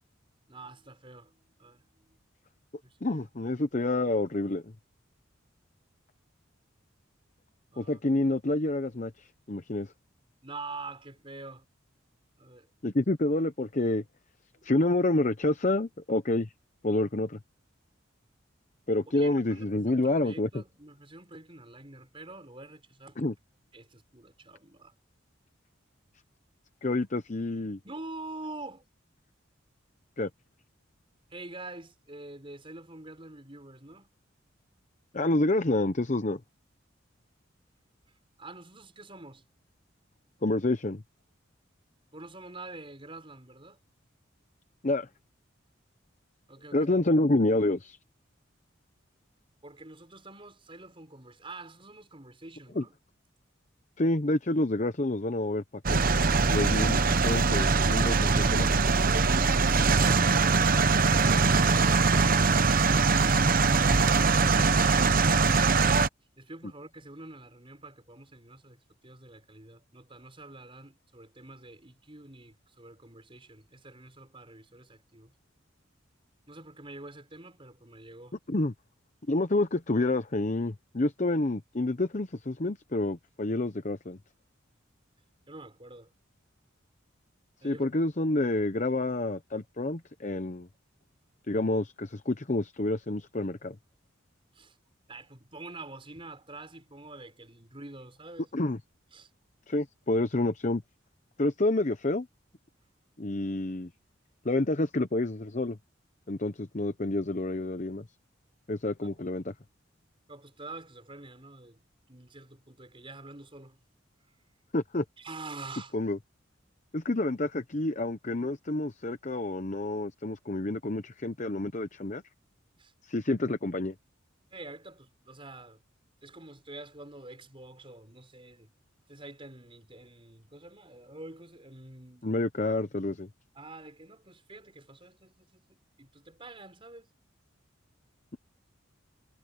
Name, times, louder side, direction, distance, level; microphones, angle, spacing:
voice 1, 0.5-2.2 2.8-3.5 7.7-8.0 10.4-11.7 12.4-12.7 19.1-23.3 23.7-24.9 27.8-28.8 31.3-34.1 38.4-39.4 42.1-43.8 46.5-47.0 49.6-53.0 66.4-75.3 76.5-78.4 85.5-86.1 87.6-87.9 94.5-94.8 95.1-98.5 99.1-99.3 109.0-109.2 110.3-111.8 112.1-113.8 115.2-115.9 122.8-122.9 124.5-125.8 126.2-128.7 129.1-132.3 133.5-137.1, right 2 dB, 25° right, 6.1 m, -46 dB
voice 2, 3.0-4.7 7.8-9.9 12.8-14.0 14.6-16.5 16.8-17.4 18.9-20.6 23.2-23.3 26.8-27.8 30.2-30.3 35.1-36.4 40.4-41.0 44.8-45.1 46.7-48.0 52.8-52.9 54.0-56.0 56.4-58.7 64.6-64.7 78.5-78.7 79.3-84.2 87.6-90.7 91.5-93.8 98.5-98.8 99.7-100.8 101.4-102.3 103.2-103.9 104.4-105.8 106.3-108.0 108.7-109.5 114.7-115.0 115.9-116.2 116.9-122.2 123.0-123.9 132.2-133.3, left 2 dB, 40° left, 0.9 m, -28 dB
sound 1, 55.8-66.1, right 4 dB, 45° right, 0.8 m, -22 dB
head